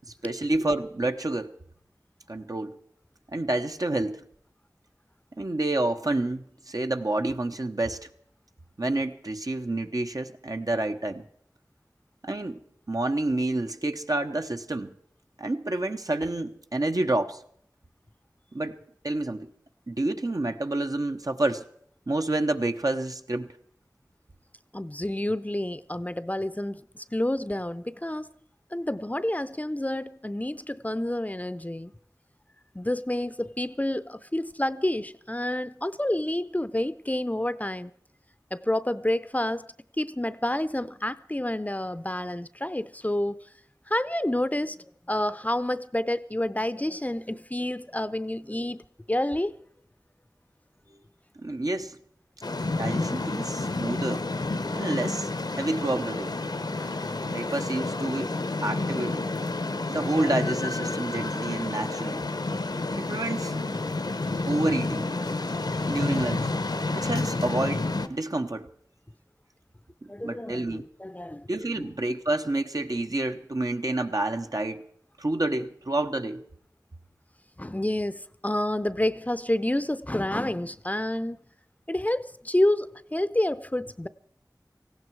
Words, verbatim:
especially for blood sugar control and digestive health. I mean, they often say the body functions best when it receives nutritious at the right time. I mean, morning meals kickstart the system and prevent sudden energy drops. But tell me something. Do you think metabolism suffers most when the breakfast is skipped? Absolutely, a metabolism slows down because the body assumes that it needs to conserve energy. This makes the people feel sluggish and also lead to weight gain over time. A proper breakfast keeps metabolism active and uh, balanced, right? So, have you noticed uh, how much better your digestion it feels uh, when you eat early? I mean, yes, digestion feels smoother and less heavy throughout the day. Breakfast seems to activate the whole digestive system gently and naturally. It prevents overeating during lunch, which helps avoid discomfort. But tell me, do you feel breakfast makes it easier to maintain a balanced diet through the day, throughout the day? Yes, uh, the breakfast reduces cravings and it helps choose healthier foods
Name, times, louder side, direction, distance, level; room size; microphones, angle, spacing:
voice 1, 0.1-1.5 2.3-2.7 3.3-4.2 5.4-8.1 8.8-11.2 12.2-12.6 12.9-14.9 15.4-17.4 18.5-18.8 19.0-19.5 19.9-21.6 22.1-23.5 51.4-52.0 52.7-54.3 54.7-56.3 57.2-59.3 59.9-62.2 62.9-63.6 64.5-65.1 65.9-66.5 66.9-68.7 70.0-70.8 71.5-74.9 75.2-76.4, right 2 dB, 60° right, 1.0 m, -29 dB
voice 2, 24.7-28.3 28.7-31.9 32.7-37.9 38.5-39.7 40.0-43.4 43.9-49.6 56.8-57.0 70.1-71.9 77.6-81.4 81.9-84.1, left 1 dB, 20° left, 0.6 m, -29 dB
Thunderstorm - Macau - Estrada Nova da Ilha Verde, 52.4-68.1, left 2 dB, 75° left, 0.9 m, -30 dB
18.5 x 16.0 x 4.7 m
wide cardioid pair, 40°, 7 cm